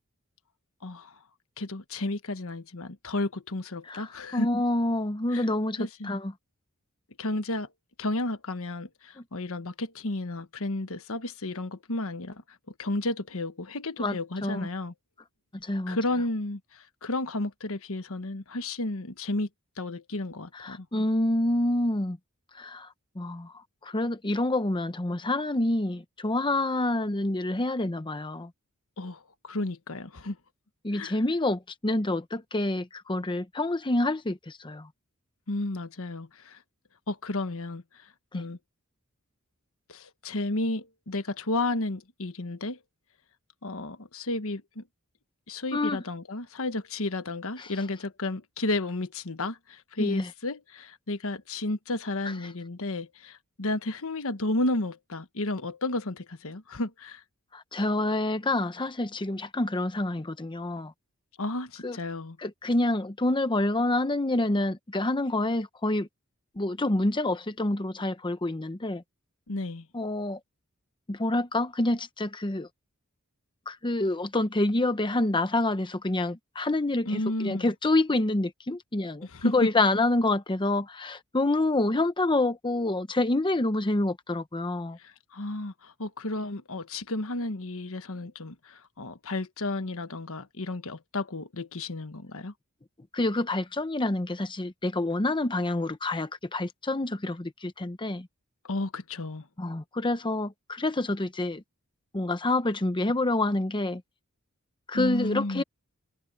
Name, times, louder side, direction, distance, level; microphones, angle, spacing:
voice 1, 0.8-1.2 1.6-4.5 5.3-5.5 5.8-6.1 7.2-7.7 8.0-14.9 15.9-19.5 19.8-20.9 29.0-30.4 30.9-31.2 35.5-36.6 37.1-38.6 39.9-42.8 43.6-44.8 45.5-57.2 61.4-62.4 69.5-69.9 77.0-77.7 79.2-79.7 85.0-92.5 98.6-99.5 104.9-105.6, left 2 dB, 70° left, 1.3 m, -32 dB
voice 2, 4.3-5.8 6.0-6.3 9.2-9.3 14.0-14.7 15.5-16.0 20.5-22.2 22.5-22.9 23.2-23.5 23.8-28.5 30.8-34.9 38.3-38.4 45.7-46.0 47.6-47.7 50.0-50.3 57.5-60.9 61.8-62.0 62.4-66.1 66.6-69.0 69.9-70.4 71.1-72.7 73.7-85.0 93.1-98.3 99.6-101.6 102.1-104.0 104.9-105.6, left 2 dB, 20° left, 0.8 m, -27 dB
head